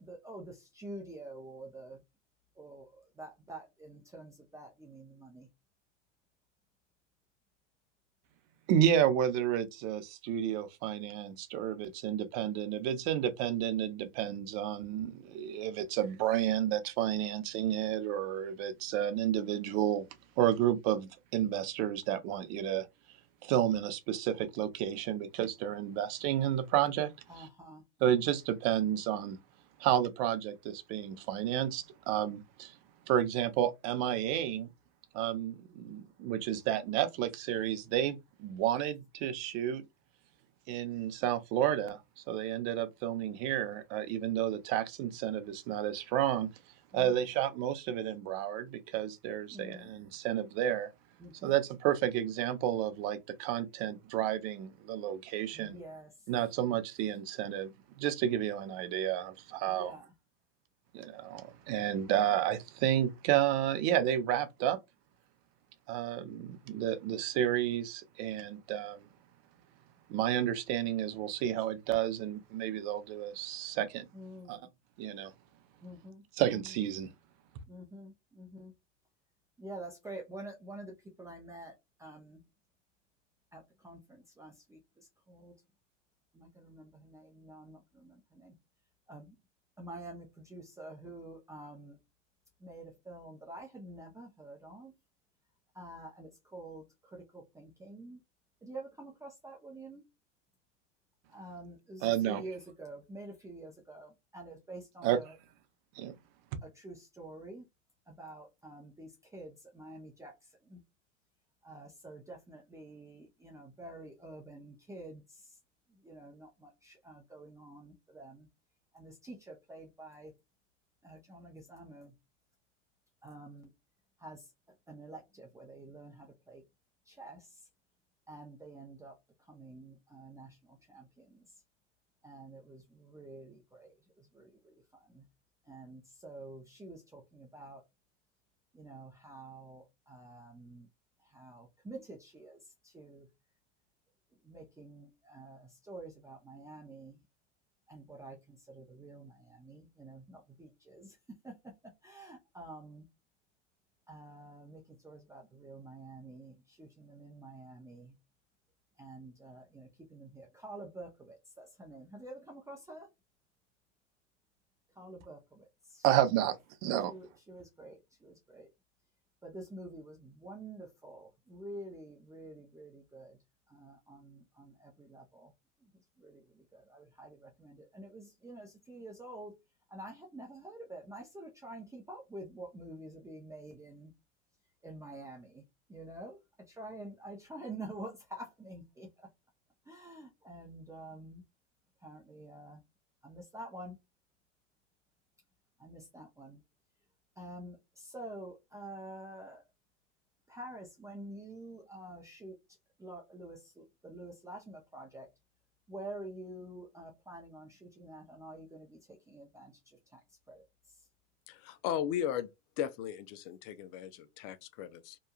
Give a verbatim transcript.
the oh the studio or the or that that in terms of that you mean the money? Yeah, whether it's uh, studio financed or if it's independent. If it's independent, it depends on if it's a brand that's financing it or if it's an individual or a group of investors that want you to film in a specific location because they're investing in the project. Uh-huh. So it just depends on how the project is being financed. Um, for example, M I A, um, which is that Netflix series, they wanted to shoot in South Florida, so they ended up filming here, uh, even though the tax incentive is not as strong. Uh, they shot most of it in Broward because there's a, an incentive there. So that's a perfect example of like the content driving the location, yes. Not so much the incentive, just to give you an idea of how, yeah. you know, and uh, I think, uh, yeah, they wrapped up um, the, the series, and um, my understanding is we'll see how it does, and maybe they'll do a second, mm. uh, you know, mm-hmm. second season. Mm-hmm. Mm-hmm. Yeah, that's great. One of, one of the people I met um, at the conference last week was called, am I going to remember her name? No, I'm not going to remember her name. Um, a Miami producer who um, made a film that I had never heard of, uh, and it's called Critical Thinking. Did you ever come across that, William? Um, it was a uh, few no. years ago, made a few years ago, and it was based on uh, a, yeah. a true story about um, these kids at Miami Jackson. Uh, so definitely, you know, very urban kids, you know, not much uh, going on for them. And this teacher, played by uh, John Leguizamo, um, has an elective where they learn how to play chess, and they end up becoming uh, national champions. And it was really great. It was really, really fun. And so she was talking about, you know, how um, how committed she is to making uh, stories about Miami and what I consider the real Miami, you know, not the beaches. um, uh, making stories about the real Miami, shooting them in Miami, and, uh, you know, keeping them here. Carla Berkowitz, that's her name. Have you ever come across her? Carla Berkowitz. I have not, no. She, she was great, she was great. But this movie was wonderful, really, really, really good uh, on on every level. It was really, really good. I would highly recommend it. And it was, you know, it's a few years old, and I had never heard of it. And I sort of try and keep up with what movies are being made in in Miami, you know? I try and I try and know what's happening here. And um, apparently uh, I missed that one. I missed that one. Um, so, uh, Paris, when you uh, shoot Lewis, the Lewis Latimer project, where are you uh, planning on shooting that, and are you going to be taking advantage of tax credits? Oh, we are definitely interested in taking advantage of tax credits.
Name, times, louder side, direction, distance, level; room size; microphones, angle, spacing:
voice 1, 0.0-2.0 2.6-5.5 27.3-27.8 49.5-50.0 51.2-51.6 55.5-56.3 56.6-56.8 59.6-60.1 74.1-74.7 75.8-76.8 77.7-78.7 79.6-82.4 83.5-85.5 86.3-88.5 89.1-89.4 89.8-92.0 92.6-94.9 95.7-98.2 98.6-100.0 101.3-105.4 106.6-107.7 108.1-110.8 111.6-115.6 115.9-118.5 118.9-120.3 121.0-122.1 123.2-123.7 124.2-124.5 124.9-126.6 127.1-127.7 128.3-131.6 132.2-135.3 135.7-137.8 138.7-140.9 141.2-143.3 144.4-147.2 147.9-153.1 154.1-158.1 159.0-163.1 165.0-166.6 167.0-168.7 169.4-173.4 173.7-175.5 175.8-179.6 179.9-184.1 184.8-186.4 186.7-189.3 189.9-191.4 192.0-192.8 193.2-194.0 195.8-196.6 197.4-199.6 200.5-205.3 205.9-211.1, right 1 dB, 10° right, 0.6 m, -48 dB
voice 2, 8.7-20.1 20.4-22.9 23.4-27.1 28.0-29.4 29.8-32.7 33.1-34.7 35.1-39.8 40.7-42.0 42.3-46.5 46.9-50.9 51.4-55.8 56.3-57.7 58.0-59.9 60.9-64.8 65.9-69.1 70.1-74.1 74.5-74.6 75.0-75.3 76.4-77.1 102.0-102.4 105.0-105.2 106.0-106.2 166.0-166.5 166.8-167.1, right 11 dB, 45° right, 0.6 m, -31 dB
voice 3, 211.5-212.5 212.8-215.2, left 10 dB, 45° left, 0.5 m, -36 dB
2.9 x 2.2 x 2.2 m
hypercardioid pair, 105°, 37 cm